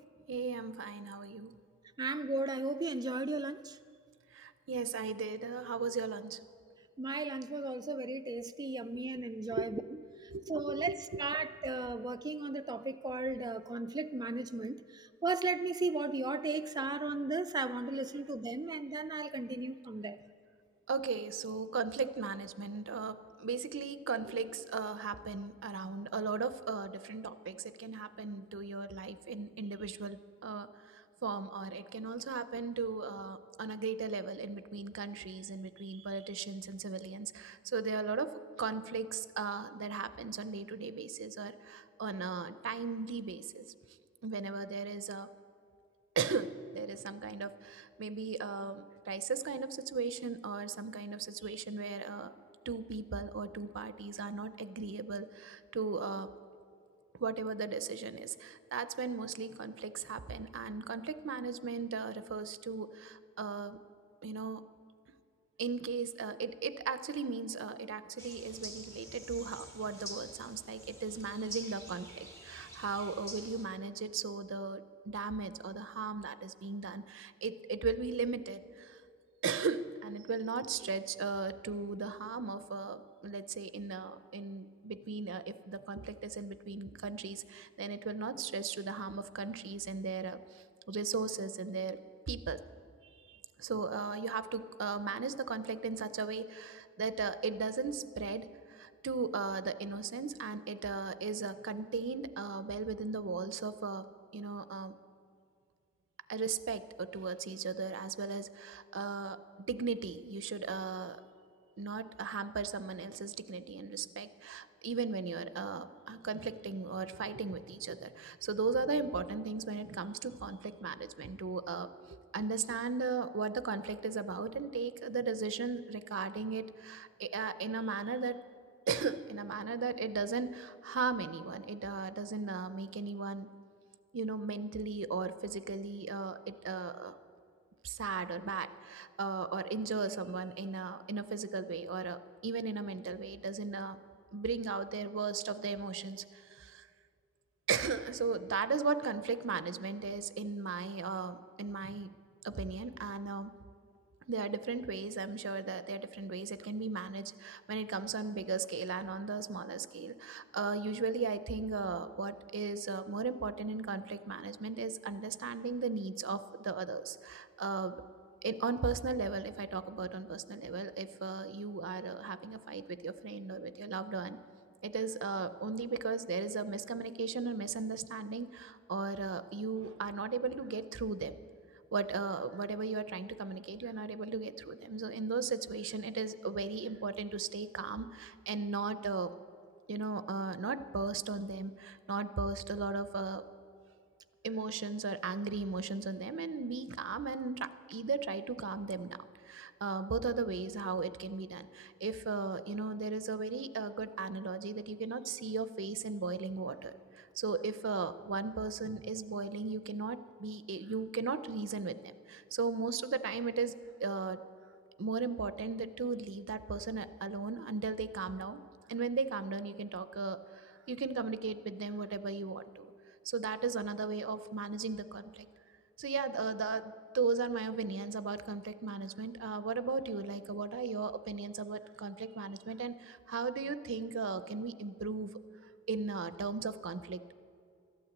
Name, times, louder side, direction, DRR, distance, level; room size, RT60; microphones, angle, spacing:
voice 1, 0.3-1.5 4.3-6.4 9.5-9.6 10.3-11.2 18.1-18.2 20.9-30.7 30.9-38.3 38.6-43.6 44.2-45.3 46.2-52.3 52.7-56.3 57.1-63.8 64.2-64.6 65.6-79.0 79.4-92.0 92.3-92.6 93.3-104.1 104.3-104.9 106.3-111.2 111.8-128.4 128.9-133.5 134.1-137.2 137.8-144.0 144.3-146.9 147.7-152.1 152.4-153.5 154.3-168.0 168.4-174.4 174.8-181.3 181.9-189.3 189.9-193.4 194.4-199.2 199.4-213.7 214.0-214.4 215.0-218.6 218.9-222.9 223.2-225.5 226.0-235.3 235.9-237.3, right 4 dB, 70° right, 14 dB, 0.5 m, -37 dB
voice 2, 2.0-3.8 7.0-9.8 10.5-10.9 11.2-20.2, right 3 dB, 20° right, 10 dB, 0.4 m, -35 dB
sound 1, 68.2-73.7, right 1 dB, 15° left, 1.8 m, -48 dB
13.0 x 8.9 x 7.9 m, 2.3 s
head